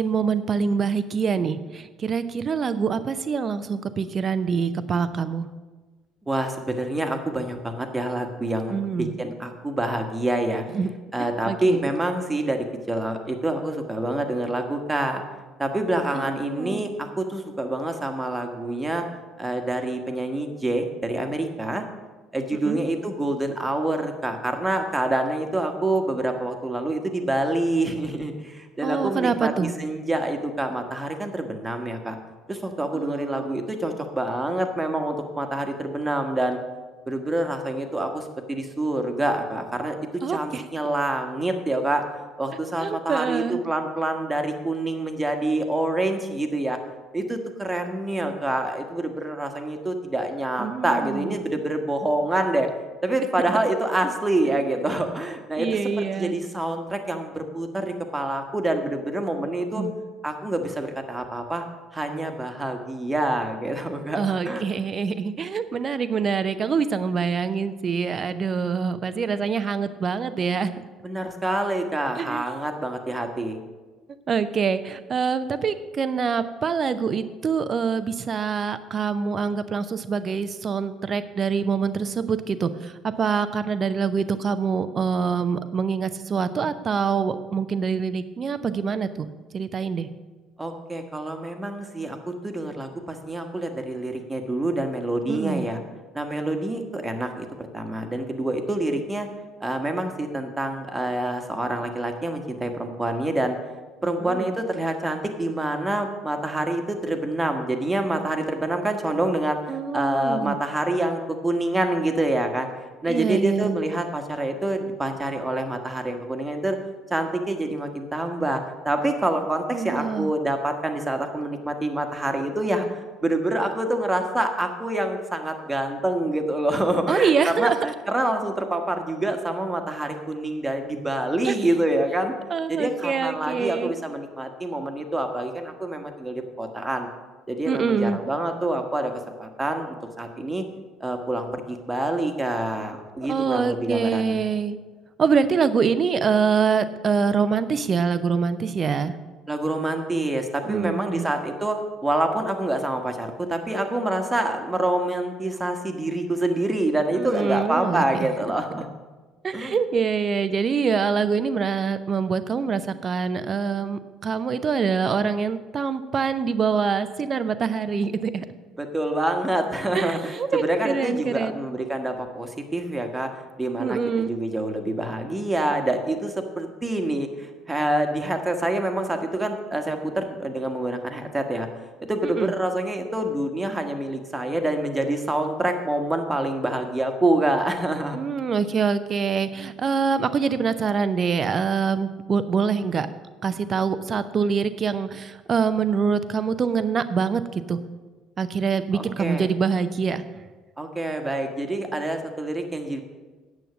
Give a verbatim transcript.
Momen paling bahagia nih, kira-kira lagu apa sih yang langsung kepikiran di kepala kamu? Wah, sebenarnya aku banyak banget ya lagu yang Mmm. bikin aku bahagia ya. Eee, Oke. tapi memang sih dari kecil a itu aku suka banget denger lagu, Kak. Tapi belakangan Oh. ini aku tuh suka banget sama lagunya, eee, dari penyanyi J dari Amerika, eee, judulnya Mhm. itu Golden Hour, Kak. Karena keadaannya itu aku beberapa waktu lalu itu di Bali dan aku Oh, kenapa menikmati tuh? senja itu, Kak. Matahari kan terbenam ya, Kak. Terus waktu aku dengerin lagu itu cocok banget memang untuk matahari terbenam dan bener-bener rasanya itu aku seperti di surga, Kak. Karena itu Oke. cantiknya langit ya, Kak, waktu saat matahari itu Heeh. pelan-pelan dari kuning menjadi orange gitu ya. Itu tuh kerennya, Kak. Itu bener-bener rasanya itu tidak nyata gitu, ini Mmm. bener-bener bohongan deh. Tapi padahal itu asli ya gitu. Nah itu Iya seperti jadi iya. soundtrack yang berputar di kepalaku dan bener-bener momennya itu Mmm. aku nggak bisa berkata apa-apa, hanya bahagia gitu, Kak. Oke, menarik menarik. Aku bisa ngebayangin sih, aduh pasti rasanya hangat banget ya. Benar sekali, Kak, hangat banget di hati. Oke, mmm, tapi kenapa lagu itu, eee, bisa kamu anggap langsung sebagai soundtrack dari momen tersebut gitu? Apa karena dari lagu itu kamu, mmm, mengingat sesuatu atau mungkin dari liriknya apa gimana tuh? Ceritain deh. Oke, kalau memang sih aku tuh denger lagu pastinya aku lihat dari liriknya dulu dan melodinya ya. Mhm. Nah melodi itu enak itu pertama dan kedua itu liriknya, eee, memang sih tentang, eee, seorang laki-laki yang mencintai perempuannya dan perempuannya itu Mmm. terlihat cantik di mana matahari itu terbenam. Jadinya matahari terbenam kan condong dengan, eee, Oh. matahari yang kekuningan gitu ya kan. Nah Iya jadi dia tuh iya. melihat pacarnya itu dipancari oleh matahari yang kekuningan itu cantiknya jadi makin tambah. Tapi kalau konteks yang Wah. aku dapatkan di saat aku menikmati matahari itu ya bener-bener aku tuh ngerasa aku yang sangat ganteng gitu loh. Oh iya? Karena karena langsung terpapar juga sama matahari kuning dari di Bali gitu ya kan. Jadi Oke kapan oke. lagi aku bisa menikmati momen itu, apalagi kan aku memang tinggal di perkotaan. Jadi ya memang jarang Mhm. banget tuh aku ada kesempatan untuk saat ini, eee, pulang pergi ke Bali, Kak. Begitu kurang lebih Oke. gambarannya. Oh berarti lagu ini, eee eee, romantis ya, lagu romantis ya? Lagu romantis, tapi memang di Mmm. saat itu walaupun aku nggak sama pacarku, tapi aku merasa meromantisasi diriku sendiri dan itu nggak Mmm, apa-apa oke. gitu loh. Iya iya, jadi ya lagu ini mera membuat kamu merasakan, mmm, kamu itu adalah orang yang tampan di bawah sinar matahari gitu ya? Betul banget. Sebenarnya kan itu Keren juga keren. memberikan dampak positif ya, Kak, di mana kita juga Mhm. jauh lebih bahagia dan itu seperti nih, eee, di headset saya memang saat itu kan, eee, saya putar, eee, dengan menggunakan headset ya. Itu bener-bener Mhm. rasanya itu dunia hanya milik saya dan menjadi soundtrack momen paling bahagiaku, Kak. Mmm, oke oke. Mmm, aku jadi penasaran deh, mmm, bo boleh nggak kasih tahu satu lirik yang, eee, menurut kamu tuh ngena banget gitu, akhirnya bikin kamu jadi Oke. bahagia? Oke baik, jadi ada satu lirik yang ji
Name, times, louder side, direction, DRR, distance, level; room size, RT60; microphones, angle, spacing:
voice 1, 0.0-5.5 8.7-9.2 10.7-10.9 11.4-11.9 16.1-16.8 22.5-22.8 28.8-29.7 32.9-33.5 40.2-40.6 42.8-43.6 50.6-51.4 55.6-56.3 59.7-59.9 64.2-70.7 72.2-72.5 74.3-89.3 89.5-90.1 95.3-95.7 104.2-104.5 109.7-110.6 113.0-113.8 119.7-120.3 127.1-127.8 131.4-131.7 132.5-133.9 137.7-138.2 143.2-144.8 145.2-149.1 150.6-151.3 157.2-158.0 159.4-168.5 169.9-171.6 173.8-174.3 182.2-182.5 188.1-193.1 193.4-197.8 198.4-200.2, right 6 dB, 35° right, 12 dB, 0.6 m, -25 dB
voice 2, 6.3-8.8 9.2-10.6 11.1-15.2 15.6-16.9 17.2-19.1 19.4-21.8 22.3-32.2 32.5-36.6 37.1-39.9 40.3-42.0 42.4-46.8 47.1-52.7 53.0-55.7 56.1-59.8 60.2-61.6 61.9-64.2 64.4-64.6 71.0-73.6 90.6-95.8 96.1-97.5 97.7-99.3 99.6-103.6 104.0-112.7 113.0-116.8 117.1-132.3 132.7-137.1 137.5-140.6 141.0-144.4 149.5-158.9 159.5-159.8 168.8-173.3 173.6-181.7 182.1-188.2 198.9-199.5 200.8-203.0, right 1 dB, 15° right, 5 dB, 1.3 m, -26 dB
9.3 x 7.9 x 6.0 m, 1.3 s
figure-of-eight pair, 50°, 0 cm